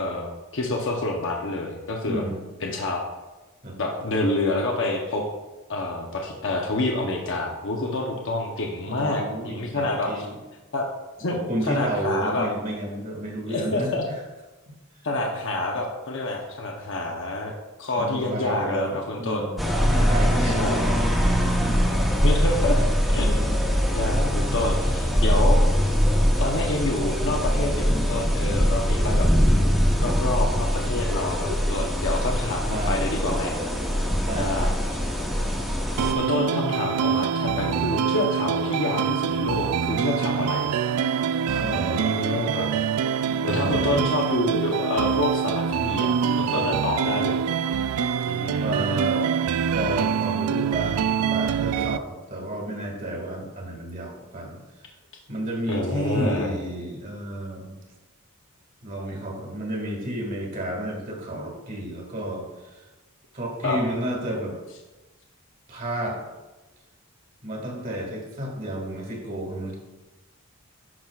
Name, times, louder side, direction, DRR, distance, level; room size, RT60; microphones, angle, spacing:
voice 1, 0.0-2.2 2.6-3.1 3.8-5.2 5.7-10.3 10.7-10.9 11.2-11.3 11.6-12.5 13.5-14.0 15.0-17.5 17.8-19.5 20.4-20.8 22.2-22.8 23.1-23.6 23.9-25.6 26.4-29.3 30.0-33.5 34.4-34.7 36.2-40.7 42.0-42.7 43.4-46.1 46.4-47.4 48.3-48.7 55.7-56.5 63.6-63.8, left 2 dB, 60° left, 0 dB, 0.9 m, -27 dB
voice 2, 2.1-2.4 3.6-3.8 8.9-10.3 11.3-13.9 14.7-14.8 18.0-21.9 22.8-22.9 24.5-24.9 32.7-32.9 34.3-34.7 41.4-42.2 43.4-44.1 46.5-46.7 48.6-49.3 49.7-54.6 55.3-57.8 58.8-62.8 63.3-64.6 65.7-66.2 67.4-69.8, right 1 dB, 40° right, -1 dB, 2.0 m, -31 dB
sound 1, 19.6-36.1, equal, ahead, 1.0 m, -22 dB
sound 2, 36.0-52.0, right 7 dB, 80° right, 0.3 m, -25 dB
11.0 x 6.0 x 2.4 m, 1.1 s
head